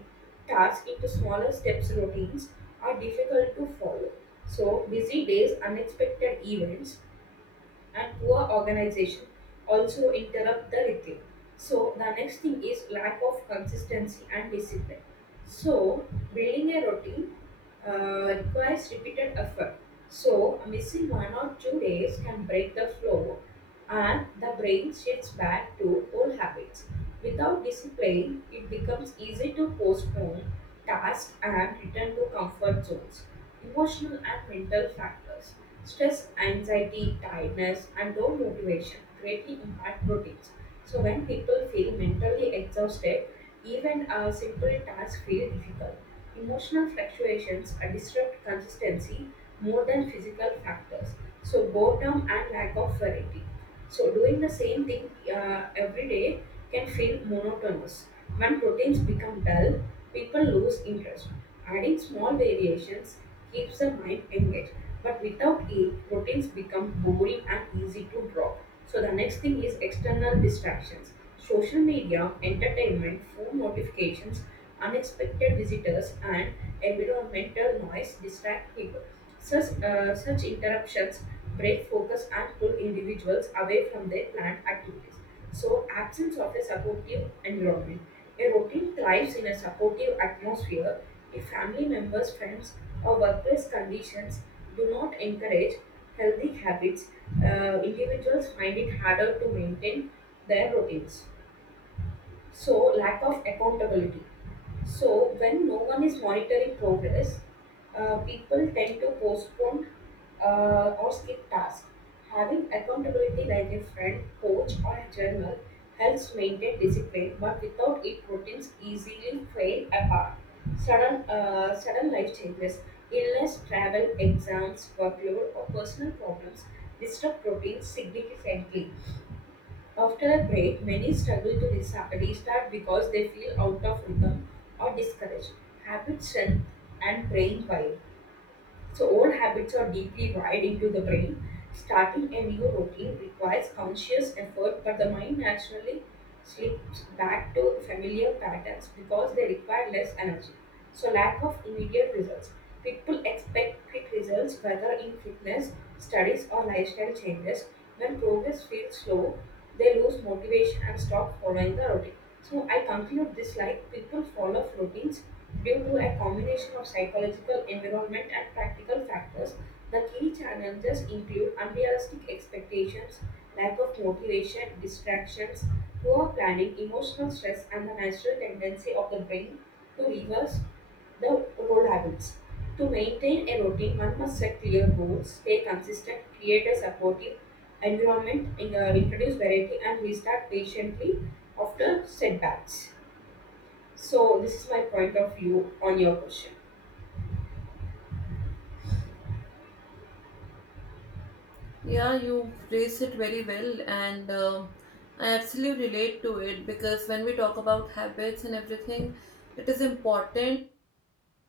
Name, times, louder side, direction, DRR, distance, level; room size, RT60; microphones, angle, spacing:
voice 1, 0.5-2.4 2.8-4.1 4.6-6.9 7.9-9.1 9.7-10.9 11.7-13.6 13.9-14.8 15.6-16.0 16.3-17.2 17.8-18.8 19.2-19.7 20.1-23.3 23.9-26.5 27.2-30.4 30.9-33.0 33.7-35.1 36.0-38.8 39.2-40.2 40.9-43.2 43.7-45.5 45.8-45.9 46.4-49.3 49.6-50.8 51.5-53.2 54.0-56.3 56.7-57.9 58.4-59.8 60.1-61.1 61.7-63.0 63.5-64.6 65.0-68.5 68.9-70.8 71.5-74.3 74.8-76.5 76.8-78.9 79.5-81.1 81.5-84.8 85.6-88.0 88.4-90.9 91.3-92.6 93.0-94.2 94.8-95.7 96.2-96.9 97.3-100.0 100.5-101.0 102.7-104.1 105.0-107.3 107.9-109.8 110.4-111.7 112.3-115.5 116.0-120.3 120.6-122.7 123.1-124.7 125.0-126.3 127.0-128.8 130.0-134.4 134.8-135.4 135.8-136.6 137.0-137.9 139.0-141.3 141.9-146.0 146.6-146.7 147.2-148.8 149.1-150.4 151.0-152.4 152.8-155.1 155.4-155.7 156.1-157.6 158.0-159.3 159.8-162.0 162.5-163.7 164.1-165.1 165.6-169.5 169.9-172.0 172.7-173.0 173.6-175.5 176.0-179.5 180.0-180.5 181.2-182.1 182.8-185.2 185.5-186.2 186.4-187.3 187.8-191.2 191.6-192.8 194.0-196.4 198.9-199.0 201.9-202.0, equal, 35° right, 1 dB, 1.4 m, -28 dB
voice 2, 201.8-209.1 209.7-210.6, left 1 dB, 10° left, 0 dB, 0.5 m, -29 dB
3.4 x 2.3 x 3.6 m, 0.36 s
cardioid pair, 85°, 32 cm